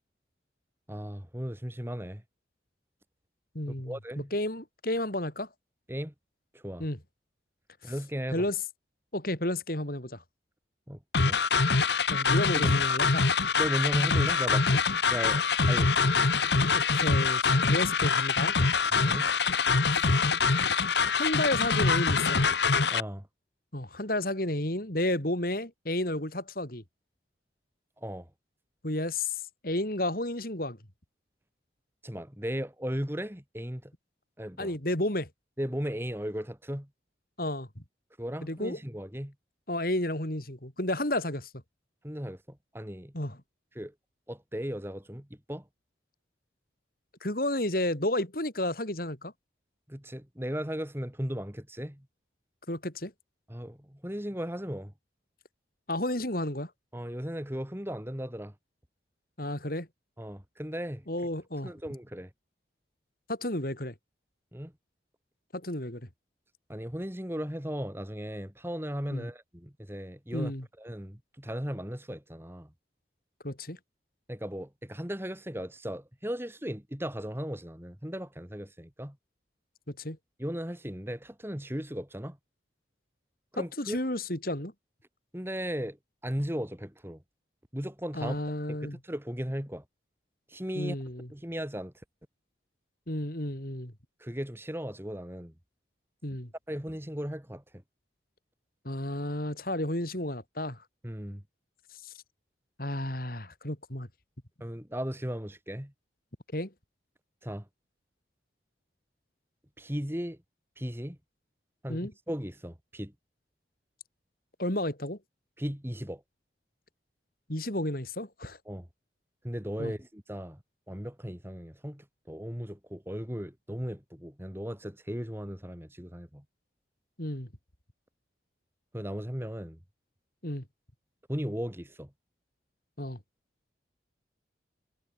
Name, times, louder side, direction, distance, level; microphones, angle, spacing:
voice 1, 0.9-2.2 3.7-4.3 5.9-6.1 6.5-6.8 7.8-8.4 10.9-11.4 12.5-12.8 13.6-14.8 15.1-16.2 18.9-19.3 22.9-23.3 28.0-28.3 32.0-33.9 34.4-34.7 35.6-36.9 38.2-39.3 42.0-43.1 43.8-43.9 44.3-45.7 49.9-52.1 53.5-54.9 56.9-58.5 60.2-61.1 61.6-62.3 64.5-64.7 66.7-70.5 70.8-72.7 74.3-79.2 80.4-82.4 83.5-84.0 85.3-86.0 86.2-87.2 87.7-88.4 88.7-89.8 90.5-91.0 91.3-91.9 94.2-95.5 96.7-97.6 101.0-101.4 104.6-105.9 107.4-107.7 109.8-110.4 110.8-111.2 111.8-113.1 115.6-116.2 118.7-118.9 119.4-120.6 120.9-126.4 128.9-129.8 131.3-132.1, equal, 10° right, 2.3 m, -36 dB
voice 2, 3.5-5.5 6.8-7.0 7.8-7.9 8.3-8.6 9.1-10.2 12.1-13.3 16.6-18.5 21.2-22.5 23.7-26.8 28.8-30.8 34.6-35.3 37.4-37.8 38.4-38.8 39.7-41.5 43.1-43.4 47.2-49.3 52.7-53.1 55.9-56.7 59.4-59.9 61.1-61.7 63.3-63.9 65.5-66.1 69.1-69.3 70.3-70.7 73.4-73.8 79.9-80.2 83.6-84.7 88.1-89.0 90.7-91.3 93.1-93.9 96.2-96.5 98.8-100.8 102.0-102.1 102.8-104.1 106.5-106.7 111.9-112.1 114.6-115.2 117.5-118.6 119.8-119.9 127.2-127.5 130.4-130.6 133.0-133.2, left 1 dB, 50° left, 4.1 m, -32 dB
sound 1, 11.1-23.0, left 4 dB, 65° left, 1.3 m, -25 dB
head